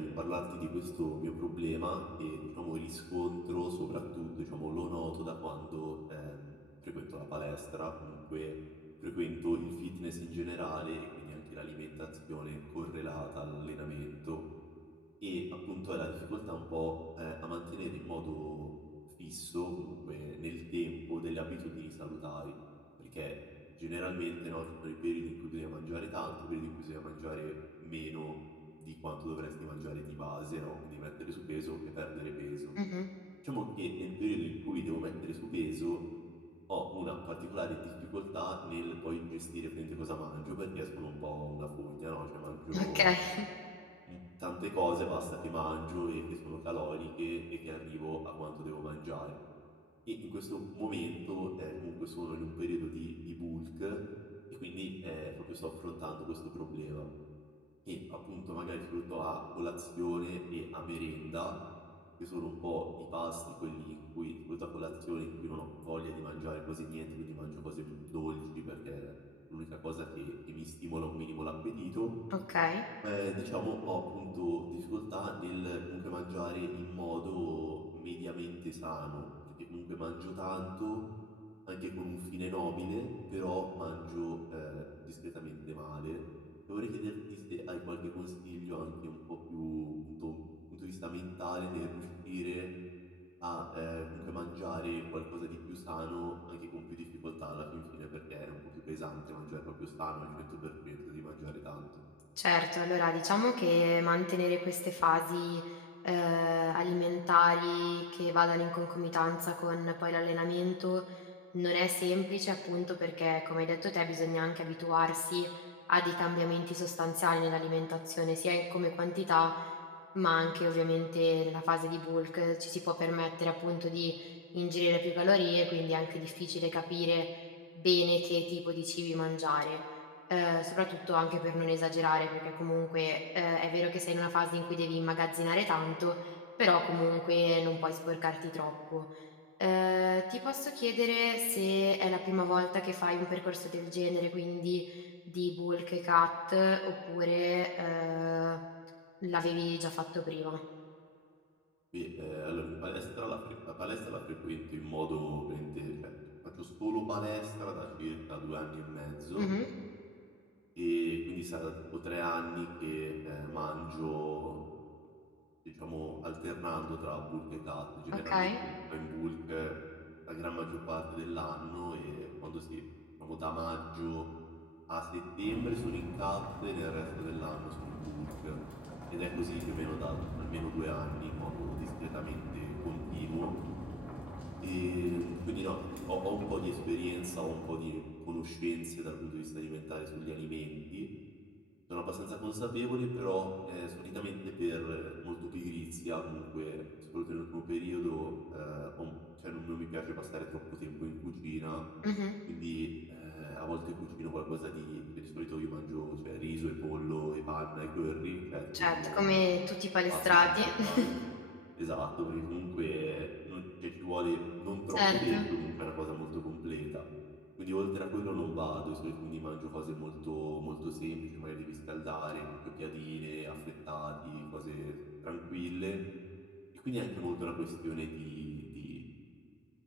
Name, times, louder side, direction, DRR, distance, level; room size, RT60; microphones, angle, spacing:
voice 1, 0.0-8.5 9.0-14.4 15.2-18.7 19.2-22.5 23.0-23.3 23.8-27.5 27.8-28.3 28.8-32.7 33.4-36.0 36.7-43.1 44.1-49.4 50.1-54.0 54.6-57.1 57.9-61.5 62.2-69.1 69.5-72.1 73.0-79.2 79.7-81.0 81.7-86.2 86.7-90.4 90.8-92.7 93.4-98.6 98.9-101.9 151.9-156.1 156.4-159.5 160.8-164.6 165.6-169.7 170.3-172.8 173.2-174.2 174.9-178.6 179.1-183.5 184.6-185.8 186.1-191.1 191.9-196.8 197.1-199.1 199.4-201.8 202.5-209.4 210.1-211.1 211.8-217.0 217.6-223.6 223.9-225.0 225.2-226.0 226.8-229.1, right 1 dB, 30° right, -1 dB, 1.4 m, -40 dB
voice 2, 32.8-33.1 42.7-43.4 72.5-72.8 102.4-115.6 115.9-119.7 120.1-127.4 127.8-129.8 130.3-139.3 139.6-148.6 149.2-150.6 159.4-159.7 168.3-168.6 202.0-202.4 208.7-211.1 215.0-215.4, left 4 dB, 85° left, 4 dB, 0.5 m, -31 dB
sound 1, 175.4-187.7, equal, 10° right, 1.1 m, -44 dB
18.0 x 10.5 x 2.8 m, 2.5 s
head